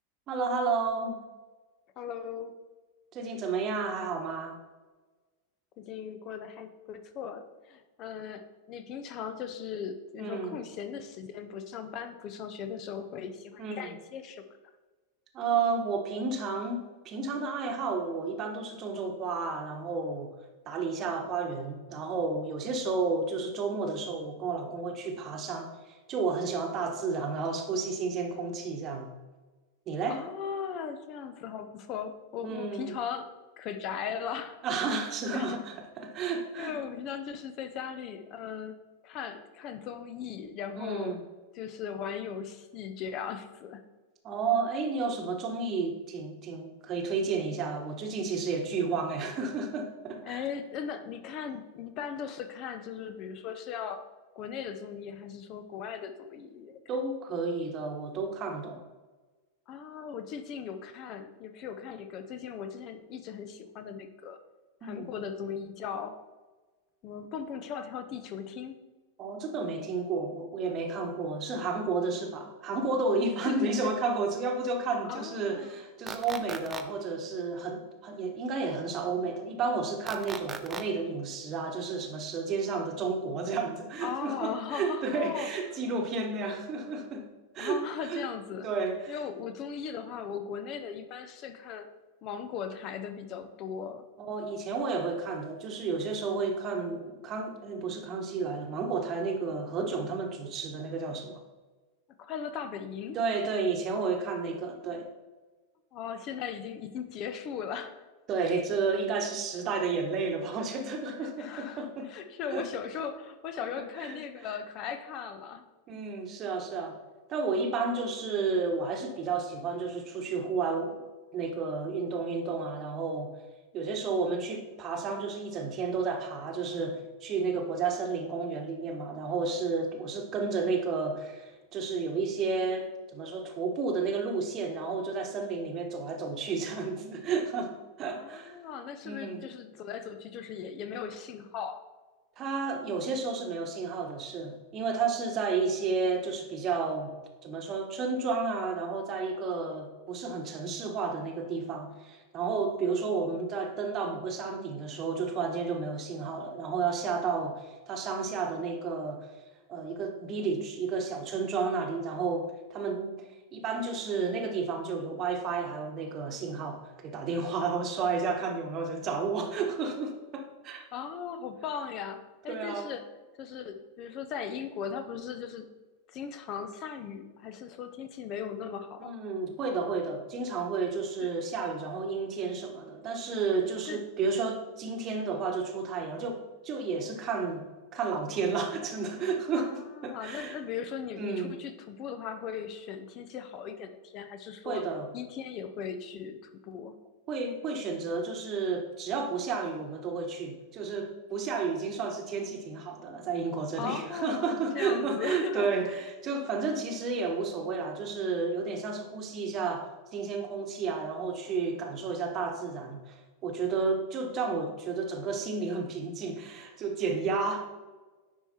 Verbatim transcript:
h e l l o h e l l o Hello，最近怎么样啊？还好吗？最近过得还不错。呃，你平常就是比如说空嗯闲的时间，不上班不上学的时候，会喜欢干一嗯，些什么呢？呃，我平常平常的爱好，我一般都是种种花啊，然后打理一下花园，然后有些时候就是周末的时候，我跟我老公会去爬山，就我很喜欢大自然，然后呼吸新鲜空气这样。你嘞？啊，这样子好不错。我我平嗯，常可宅了，啊，是吗？因为我平常就是在家里，呃，看看综艺，然后嗯，就是玩游戏这样子。哦，哎，你有什么综艺挺挺可以推荐一下？我最近其实也剧荒哎。哎，真的，你看，一般都是看，就是比如说是要国内的综艺，还是说国外的综艺也看都可以的，我都看的。啊？我最近有看，也不是有看一个，最近我之前一直很喜欢的那个韩嗯，国的综艺叫什么《蹦蹦跳跳地球厅》。哦，这个没听过，我我也没看过，是韩国的是吧？韩国的我一般没什么看过，要不就看就是啊就是欧美的，或者是很很也应该也很少欧美的。一般我是看那种国内的饮食啊，就是什么《舌尖上的中国》这样子，对，哦纪录片那样。啊，这样子，对，因为我我综艺的话，我国内的一般是看芒果台的比较多。哦，以前我也会看的，就是有些时候会看康，哎，不是康熙来了，芒果台那个何炅他们主持的那个叫什么？快乐大本营对对，以前我会看那个，对哦，现在已经已经结束了。对，这应该是时代的眼泪了吧？我觉得。是我小时候，我小时候看那个可爱看了。嗯，是啊是啊，但我一般就是我还是比较喜欢就是出去户外那个运动运动啊，然后有些时候我们去爬山，就是一整天都在爬，就是去那个国家森林公园里面嘛，然后是我是跟着那个就是有一些怎么说徒步的那个路线，然后就在森林里面走来走去这样子。啊，那是不是就嗯。是走来走去，就是也也没有信号它有些时候是没有信号的是，因为它是在一些就是比较怎么说村庄啊，然后在一个不是很城市化的那个地方，然后比如说我们在登到某个山顶的时候，就突然间就没有信号了，然后要下到它山下的那个呃一个 village 一个小村庄那里，然后他们一般就是那个地方就有 WiFi，还有那个信号可以打电话，然后刷一下看有没有人找我。啊，好棒呀！哎，对啊。但是就是比如说在英国，它不是就是经常下雨，还是说天气没有那么好？嗯，会的，会的，经常会就是下雨，然后阴天什么的。但是就是比如说今天的话就出太阳，就就也是看看老天了，真的。啊，那那比如说你你出嗯，去徒步的话，会选天气好一点的天，还是说会的，阴天也会去徒步？会会选择就是只要不下雨，我们都会去。就是不下雨已经算是天气挺好的了，在英国这里。哦，这样子，对，就反正其实也无所谓啦，就是有点像是呼吸一下新鲜空气啊，然后去感受一下大自然。我觉得就让我觉得整个心灵很平静，就减压。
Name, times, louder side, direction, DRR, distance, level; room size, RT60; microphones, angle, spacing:
voice 1, 0.3-1.2 3.1-4.6 10.2-10.6 13.6-13.9 15.3-20.3 20.7-25.7 26.1-29.1 29.9-30.2 32.4-32.9 34.6-36.8 40.8-41.2 44.2-50.4 56.9-58.8 64.8-65.1 69.2-87.3 87.5-88.2 88.6-89.1 94.2-101.4 103.1-105.1 108.3-112.1 112.5-112.7 114.0-114.2 115.9-117.0 117.3-121.1 121.3-123.3 123.7-138.6 139.0-139.4 142.4-147.1 147.4-159.3 159.7-170.9 172.5-172.9 179.0-187.7 187.9-190.6 191.2-191.5 194.6-195.1 197.3-217.7, right 4 dB, 30° right, 4 dB, 1.2 m, -32 dB
voice 2, 2.0-2.5 5.8-14.4 30.1-33.3 33.6-34.6 35.3-35.6 36.6-41.2 41.5-43.8 50.2-54.0 54.4-56.8 59.7-64.4 64.8-66.2 67.0-68.8 73.4-74.0 75.0-75.7 84.0-85.5 87.6-88.7 89.1-91.9 92.2-94.0 102.2-103.2 105.9-108.1 111.4-115.6 138.1-141.8 168.4-168.5 170.9-173.1 173.4-175.7 176.1-179.1 181.2-181.3 183.9-184.0 189.6-194.8 195.1-196.9 203.8-205.7, left 7 dB, 40° left, 9 dB, 0.8 m, -38 dB
sound 1, 76.1-76.8 80.1-80.8, right 4 dB, 15° right, 0.6 m, -37 dB
10.0 x 4.7 x 4.3 m, 1.2 s
figure-of-eight pair, 90°, 0 cm